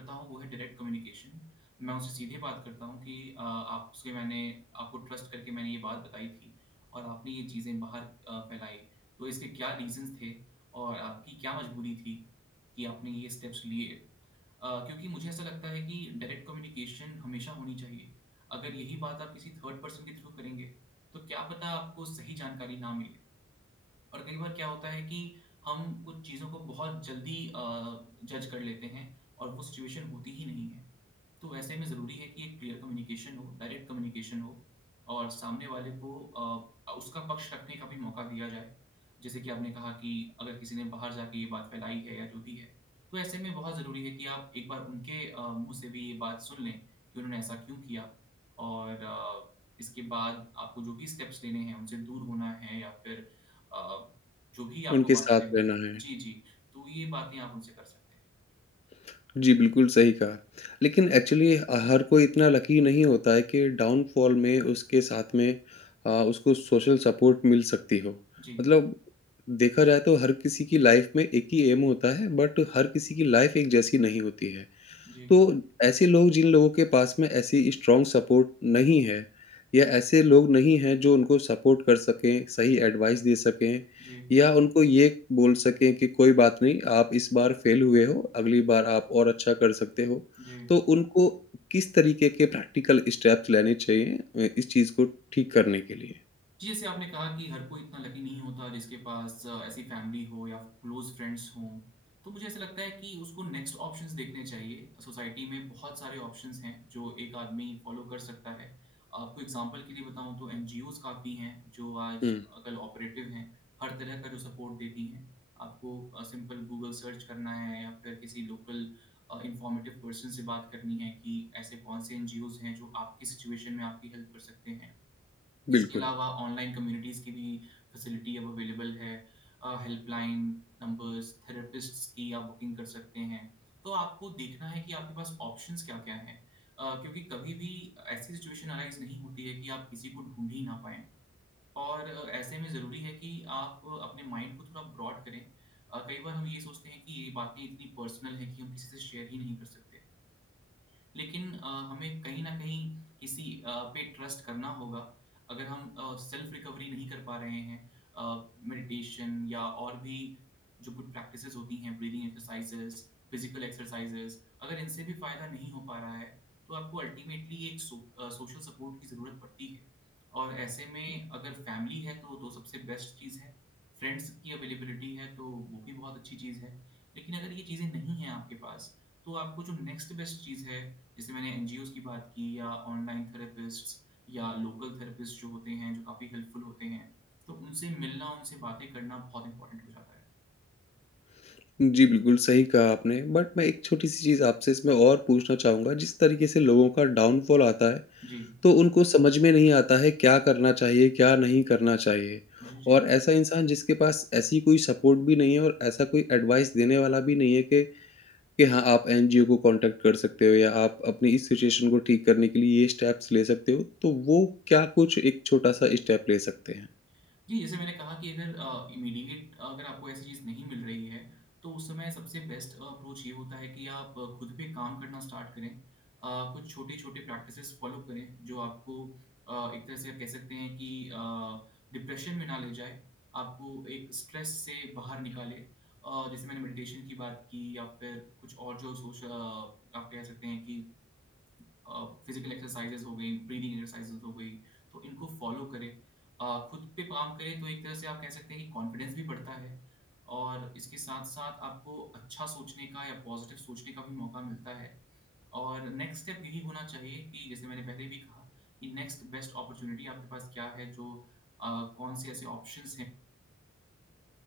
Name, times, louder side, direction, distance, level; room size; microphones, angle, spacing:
voice 1, 0.0-1.5 1.8-6.5 6.9-8.9 9.2-10.4 10.7-12.3 12.8-14.1 14.6-18.1 18.5-20.7 21.1-23.2 24.1-30.8 31.4-34.6 35.1-38.7 39.2-42.7 43.1-46.9 47.1-48.1 48.6-49.5 49.8-54.1 54.5-55.6 55.9-58.0 68.4-68.7 74.9-75.4 84.0-84.3 90.4-90.7 96.6-101.9 102.2-108.7 109.1-113.5 113.8-115.2 115.6-125.0 125.7-133.5 133.8-141.1 141.8-145.5 145.9-150.0 151.1-155.2 155.5-160.4 160.8-163.0 163.3-166.4 166.7-169.8 170.3-173.5 174.0-176.8 177.1-178.9 179.2-184.0 184.3-187.1 187.5-190.2 198.2-198.6 202.6-203.1 217.1-225.8 226.2-229.2 229.5-233.0 233.3-235.7 236.0-240.9 241.8-246.0 246.4-249.8 250.3-255.0 255.5-258.5 258.8-261.3 261.6-263.0, right 1 dB, 25° right, 1.9 m, -41 dB
voice 2, 54.9-56.0 59.4-65.8 66.0-68.2 68.6-68.9 69.5-75.0 75.3-79.2 79.7-90.2 90.7-91.3 91.7-96.1 112.2-112.4 125.7-125.9 191.8-198.0 198.6-207.9 208.6-216.9, left 4 dB, 30° left, 0.3 m, -22 dB
9.0 x 4.6 x 3.9 m
head